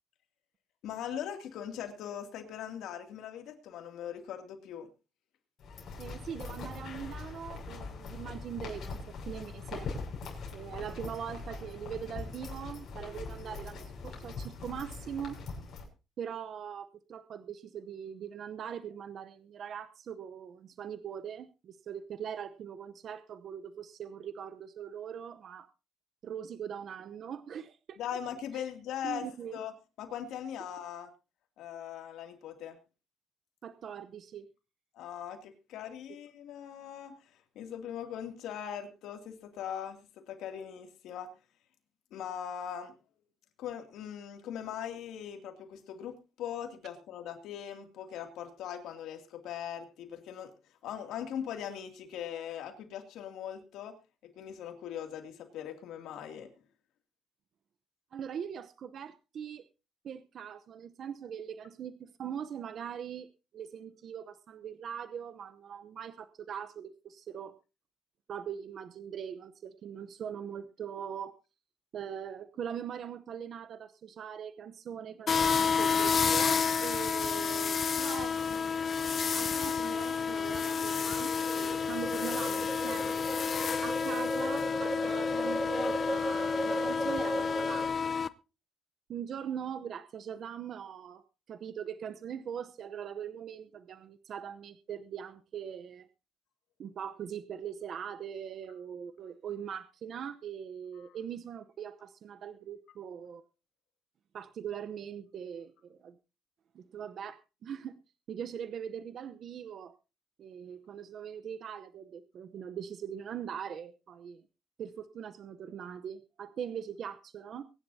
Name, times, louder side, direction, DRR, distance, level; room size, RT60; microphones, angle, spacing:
voice 1, 0.8-4.9 28.0-29.7 30.0-31.1 31.6-32.8 34.9-37.1 37.5-41.3 42.1-42.9 43.6-50.5 50.8-53.9 54.4-56.5 101.0-101.1, left 9 dB, 85° left, 5 dB, 2.6 m, -40 dB
steps in Tanger building, 5.6-15.8, left 4 dB, 65° left, 6.6 m, -42 dB
voice 2, 6.0-9.9 10.5-15.4 16.2-25.7 26.2-28.0 28.5-28.6 29.0-29.6 33.6-34.5 58.1-59.6 60.0-63.3 63.5-67.5 68.3-71.3 71.9-78.8 79.0-83.4 83.8-88.1 89.1-91.2 91.5-96.1 96.8-103.4 104.3-106.2 106.7-108.0 108.3-109.9 110.4-114.4 114.8-117.6, right 8 dB, 65° right, 10 dB, 0.8 m, -41 dB
sound 1, 75.3-88.3, left 6 dB, 45° left, 0.6 m, -30 dB
sound 2, 78.8-87.9, right 1 dB, 10° right, 2.4 m, -37 dB
23.5 x 10.5 x 2.8 m, 0.30 s
cardioid pair, 90°, 0 cm